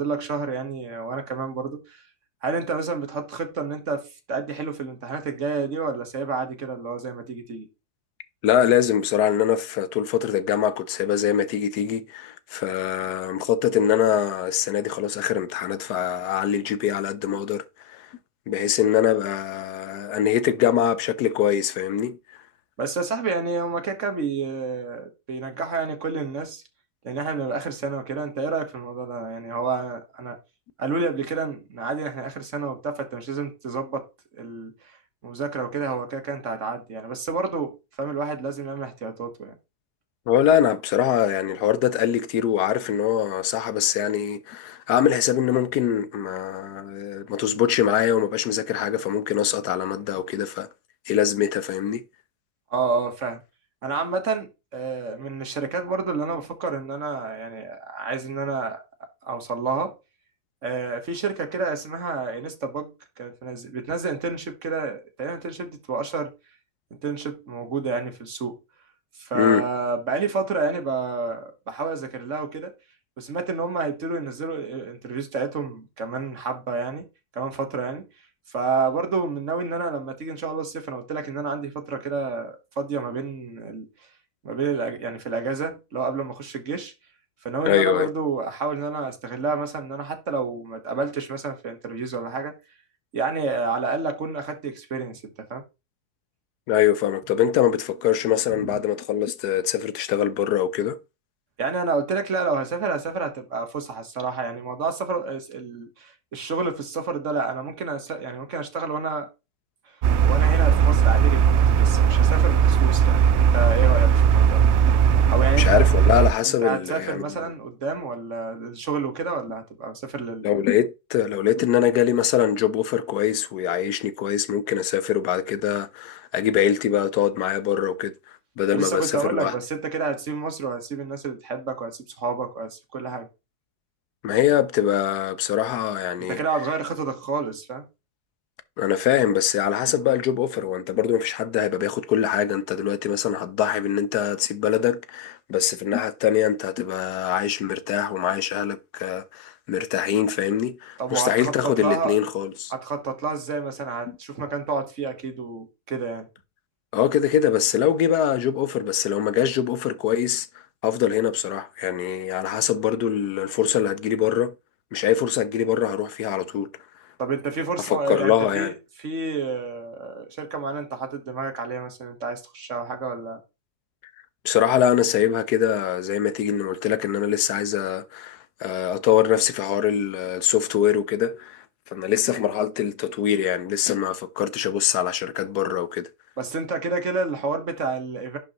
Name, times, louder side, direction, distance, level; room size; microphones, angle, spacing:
voice 1, 0.0-2.0 2.4-7.7 22.8-26.6 27.0-30.4 30.8-34.1 34.3-34.7 35.2-39.6 52.7-53.4 53.8-58.8 59.2-59.9 60.6-66.3 66.9-68.6 69.2-72.7 73.2-77.1 77.3-78.0 78.5-83.9 84.4-86.9 87.4-92.5 93.1-95.6 98.6-98.8 101.6-109.3 110.2-114.6 115.3-115.8 116.4-120.5 128.7-133.3 136.2-137.9 151.0-152.2 152.7-156.3 167.2-173.4 186.4-188.4, right 4 dB, 50° right, 1.5 m, -29 dB
voice 2, 8.4-18.1 18.5-22.2 40.3-50.7 51.1-52.0 69.3-69.6 87.7-88.1 96.7-101.0 115.6-117.2 120.4-128.1 128.6-129.5 134.2-136.4 138.8-152.7 154.1-154.2 156.9-160.5 160.8-164.5 164.9-166.7 167.8-168.7 174.4-181.6 181.9-186.1, left 10 dB, 80° left, 1.2 m, -23 dB
sound 1, 110.0-116.3, right 8 dB, 70° right, 0.6 m, -17 dB
10.5 x 5.1 x 3.0 m
omnidirectional pair, 1.7 m